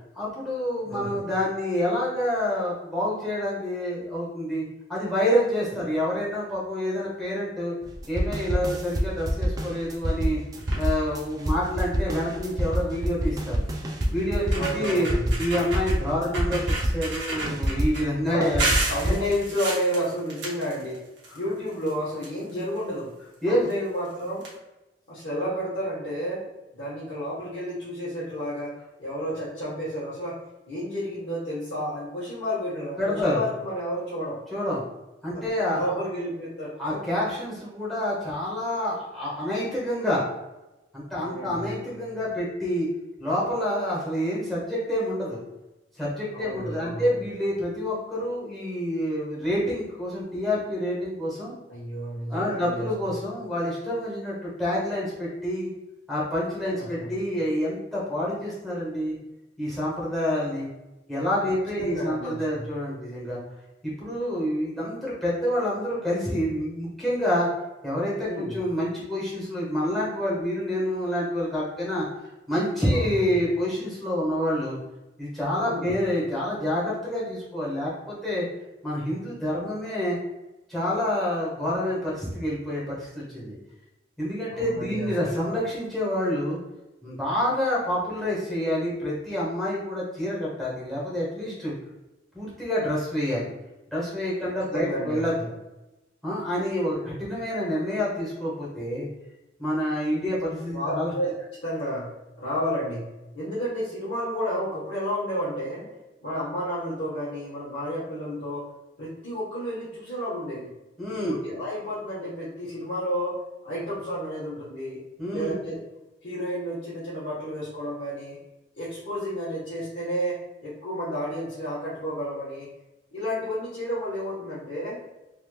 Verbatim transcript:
అప్పుడు మనం దాన్ని ఎలాగా బాగు చేయడానికి అవుతుంది? అది వైరల్ చేస్తారు. ఎవరైనా పాపం ఏదైనా పేరెంట్ ఏమే ఇలా సరిగ్గా డ్రెస్ ఏసుకోలేదు అని ఆహ్, మాటలంటే వెనక నుంచి ఎవరో వీడియో తీస్తారు. వీడియో తీసి ఈ అమ్మాయిని దారుణంగా చేశారు. ఈ విధంగా అభినయించు అనేది అసలు నిజంగా అండి. యూట్యూబ్‌లో అసలు ఏం జరుగుండదు. ఏం నేను మాత్రం అసలు ఎలా పెడతారంటే దాన్ని ఇంకా లోపలికెళ్ళి చూసేసేట్టులాగా ఎవరో చచ్చి చంపేశారు. అసల ఏం జరిగిందో తెలుసా అని క్వెషన్ మార్క్ పెట్టారు. క్వెషన్ పెడతారు. మార్క్ మనం ఎవరు చూడం. చూడం. అంటే ఆ లోపలికెళ్ళిపోతారు. ఆ క్యాప్షన్స్ కూడా చాలా అ అనైతికంగా అంటే అంత అనైతికంగా పెట్టి లోపల అసలు ఏం సబ్జెక్ట్ ఏముండదు. సబ్జెక్ట్ ఏముండదు. అంటే వీళ్ళు ప్రతి ఒక్కరు ఈ రేటింగ్ కోసం టీఆర్‌పీ రేటింగ్ కోసం అయ్యో! ఆ! నిజంగా డబ్బుల చేస్తారు. కోసం వాళ్ళ ఇష్టం వచ్చినట్టు ట్యాగ్ లైన్స్ పెట్టి, ఆ పంచ్ లైన్స్ పెట్టి ఎంత పాడు చేస్తున్నారండి ఈ సాంప్రదాయాల్ని. ఎలా అయిపోయాయి ఈ ఖచ్చితంగా అండి. సాంప్రదాయాలు చూడండి నిజంగా. ఇప్పుడు ఇదందరూ పెద్దవాళ్ళందరూ కలిసి ముఖ్యంగా ఎవరైతే హ్మ్. కొంచెం మంచి పొజిషన్స్‌లో మనలాంటి వాళ్ళు మీరు నేను లాంటి వాళ్ళు కాకపోయినా మంచి పొజిషన్స్‌లో ఉన్నవాళ్ళు ఇది చాలా హ్మ్. కేర్ చాలా జాగ్రత్తగా తీసుకోవాలి. లేకపోతే మన హిందూ ధర్మమే చాలా ఘోరమైన పరిస్థితికి వెళ్ళిపోయే పరిస్థితొచ్చింది. ఎందుకంటే అవునండి దీన్ని ర అసలు. సంరక్షించే వాళ్ళు బాగా పాపులరైజ్ చేయాలి. ప్రతి అమ్మాయి కూడా చీర కట్టాలి. లేకపోతే అట్‌లీస్ట్ పూర్తిగా డ్రెస్ వేయాలి. డ్రెస్ వేయకుండా ఖచ్చితంగా బయటకి అండి వెళ్ళొద్దు. అసలు. ఆ! అని ఒక కఠినమైన నిర్ణయాలు తీసుకోకపోతే మన ఇండియా పరిస్థితి చాలా మార్పునేది ఖచ్చితంగా రావాలండి. ఎందుకంటే సినిమాలు గూడా ఒకప్పుడు ఎలా ఉండేవంటే, మన అమ్మానాన్నలతో గాని, మన భార్య పిల్లలతో ప్రతి ఒక్కళ్ళు వెళ్లి చూసేలాగుండేది. హ్మ్. ఇప్పుడు ఎలా అయిపోతుందంటే ప్రతి సినిమాలో ఐటెమ్ సాంగ్ అనేది ఉంటుంది. హ్మ్. లేదంటే హీరోయిన్ చిన్న చిన్న బట్టలు వేసుకోవడం గాని, ఎక్స్‌పోజింగ్ అనేది చేస్తేనే ఎక్కువ మంది ఆడియన్స్‌ని ఆకట్టుకోగలమని, ఇలాంటివన్నీ చేయడం వల్ల ఏమవుతుందంటే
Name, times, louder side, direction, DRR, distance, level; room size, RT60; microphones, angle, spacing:
voice 1, 0.1-4.6 4.9-7.7 8.1-10.4 10.8-13.6 14.1-15.1 15.4-18.7 19.0-19.1 21.3-21.4 23.4-23.6 33.0-33.4 34.5-34.8 35.2-35.9 36.8-40.2 40.9-42.9 43.2-45.4 45.9-51.5 52.3-55.7 56.1-59.2 59.6-60.7 61.1-63.4 63.8-67.5 67.8-72.1 72.5-74.8 75.2-78.4 78.8-80.2 80.7-83.5 84.2-86.6 87.0-91.7 92.3-93.5 93.9-95.3 96.2-99.1 99.6-101.1 111.0-111.3 115.2-115.5, equal, ahead, -8 dB, 1.3 m, -27 dB
voice 2, 0.8-1.2 14.5-15.3 18.3-18.5 18.9-21.0 21.3-23.1 23.5-24.4 25.1-26.4 26.7-30.4 30.7-34.4 35.3-35.4 35.7-37.0 41.1-41.9 46.3-47.1 51.7-52.9 56.8-57.1 61.8-62.7 68.2-68.6 72.9-73.2 75.6-76.0 84.5-85.3 94.4-95.3 96.9-97.1 100.7-102.1 102.4-103.1 103.3-105.9 106.2-108.6 109.0-110.7 111.3-115.0 115.3-115.8 116.2-118.4 118.8-122.7 123.1-125.0, equal, 80° left, -10 dB, 1.0 m, -31 dB
sound 1, 7.8-18.0 18.4-19.3, equal, 20° right, 0.3 m, -27 dB
sound 2, 10.6-10.9 11.4-11.5 11.8-12.1 13.3-13.4 14.0-14.1 14.4-16.0 16.3-18.0 18.6-21.4 21.7-22.8 23.7-23.8 24.1-24.2 24.4-24.5, right 2 dB, 70° right, 1.0 m, -31 dB
3.3 x 2.9 x 2.2 m, 0.99 s
head